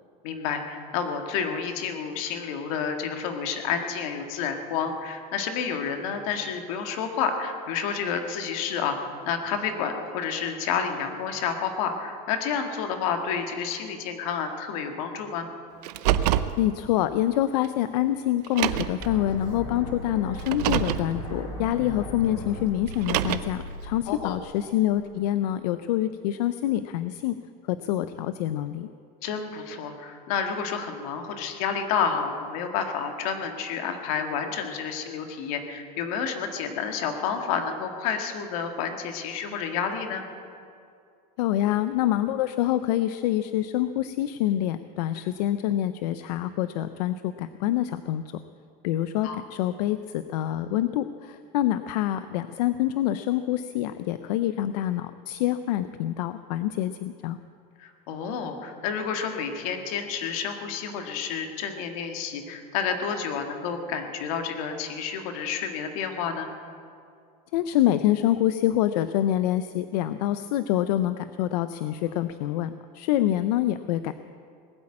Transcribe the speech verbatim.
明白。那我最容易进入心流的这个氛围是安静啊，有自然光。那身边有人呢，但是不用说话。比如说这个自习室啊，那咖啡馆或者是家里阳光下画画。那这样做的话，对这个心理健康啊特别有帮助吗？没错，研究发现，安静共处的氛围能够帮助大脑深度的专注，压力和负面情绪明显的下降。长期保哦，持心流体验呢，有助于提升心理弹性和自我调节能力。真不错。那如果说很忙或者是压力大哈，我没有办法专门去安排完整的这个心流体验，有没有什么简单的小方法能够快速的缓解情绪或者压力呢？有呀，那忙碌的时候可以试一试深呼吸训练、短时间正念觉察或者专注感官的小动作，比如说感受杯子的温度。那哪怕两三分钟的深呼吸呀、也可以让大脑切换频道，缓解紧张。哦，那如果说每天坚持深呼吸或者是正念练习，大概多久啊，能够感觉到这个情绪或者是睡眠的变化呢？坚持每天深呼吸或者正念练习，两到四周就能感受到情绪更平稳了，睡眠呢也会改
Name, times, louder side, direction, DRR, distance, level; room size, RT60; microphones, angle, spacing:
voice 1, 0.2-15.5 24.1-24.4 29.2-40.2 49.2-49.4 57.8-66.5, left 6 dB, 60° left, 5 dB, 1.8 m, -30 dB
Car, 15.8-16.6 17.6-17.7 18.4-19.1 20.4-21.1 22.9-23.6, right 12 dB, 85° right, 0.7 m, -25 dB
voice 2, 16.6-27.4 27.7-28.9 41.4-48.2 48.8-57.4 67.5-74.2, left 13 dB, 80° left, 12 dB, 0.6 m, -26 dB
sound 1, 19.0-25.0, left 1 dB, 30° left, 3.8 m, -37 dB
19.5 x 8.4 x 8.8 m, 2.4 s
supercardioid pair, 170°, 20 cm